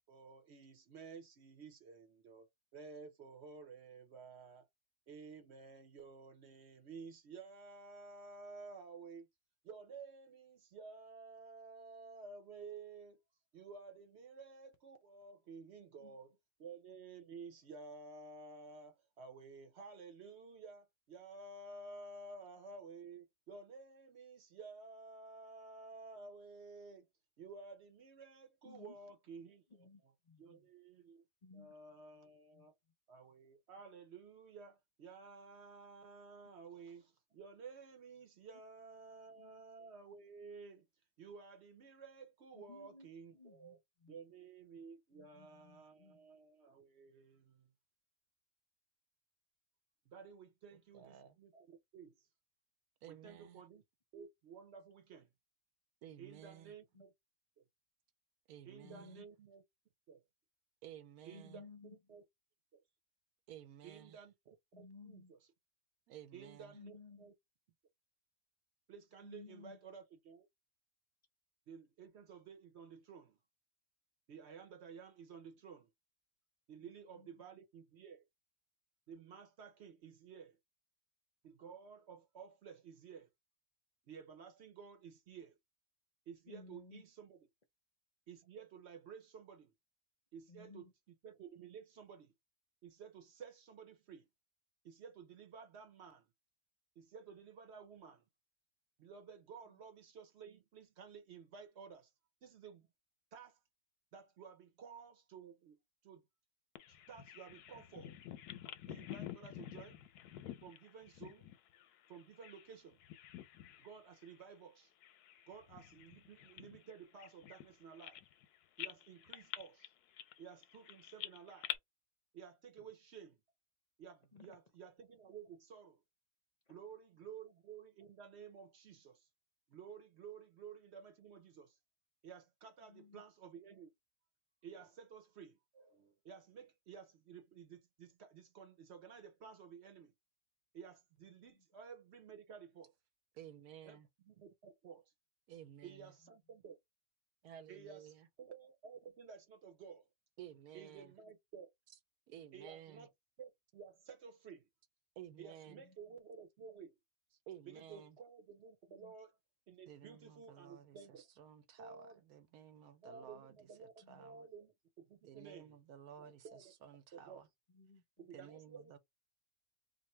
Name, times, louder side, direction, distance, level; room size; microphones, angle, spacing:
voice 1, 0.1-4.7 5.1-9.3 9.6-13.2 13.5-16.3 16.6-27.1 27.4-29.9 30.4-31.3 31.5-32.7 33.1-40.9 41.2-43.8 44.1-47.7 50.0-51.7 51.9-52.3 53.1-53.8 54.1-55.3 56.2-57.1 57.6-57.7 58.7-59.6 60.1-60.2 61.2-62.2 62.7-62.8 63.8-65.2 66.3-67.3 68.9-70.5 71.7-73.4 74.3-75.9 76.7-78.2 79.1-80.6 81.4-83.3 84.0-85.6 86.3-87.4 88.3-89.7 90.3-90.9 91.2-92.3 92.8-94.3 94.8-96.3 97.0-98.2 99.0-102.1 102.4-102.9 103.3-103.6 104.1-106.3 106.9-108.1 108.9-110.0 110.6-111.5 112.1-113.0 113.8-114.9 115.5-118.2 118.8-119.9 120.4-121.8 122.3-123.4 124.0-126.0 126.7-129.3 129.7-131.8 132.2-133.9 134.6-140.1 140.7-142.9 143.8-144.0 144.3-145.0 145.8-146.8 147.7-148.0 148.4-150.1 150.7-151.7 152.5-153.1 153.4-154.7 155.4-156.9 157.7-159.3 159.7-161.2 161.8-162.2 163.0-165.7 166.2-166.6 167.1-167.4 168.2-169.0, right 5 dB, 55° right, 0.9 m, -53 dB
voice 2, 28.6-29.1 29.7-30.7 31.4-31.7 32.5-32.9 38.5-38.6 39.4-39.6 42.5-44.2 45.1-46.3 53.2-53.4 56.9-57.1 58.8-59.3 61.3-62.2 64.7-65.3 66.7-67.3 69.2-69.8 76.8-77.5 86.5-87.0 90.5-90.9 99.6-99.8 122.8-122.9 124.3-124.6 126.7-126.8 132.8-133.2 141.5-141.7 146.2-146.3 151.2-151.3 155.7-156.0 158.9-159.1 164.0-164.3 167.7-168.4, left 4 dB, 50° left, 0.4 m, -58 dB
voice 3, 50.7-51.3 53.0-53.6 56.0-56.7 58.5-59.2 60.8-61.6 63.5-64.2 66.1-66.8 143.3-144.1 145.5-146.1 147.4-148.3 150.4-151.1 152.3-153.1 155.2-155.8 157.5-158.2 159.8-164.5 165.3-167.5 168.3-169.0, right 10 dB, 80° right, 1.1 m, -55 dB
Bird vocalization bird call bird song, 106.8-112.7 113.0-113.9 114.2-114.4 115.0-118.5 118.8-121.8, left 12 dB, 90° left, 1.1 m, -49 dB
2.6 x 2.6 x 4.2 m
omnidirectional pair, 1.6 m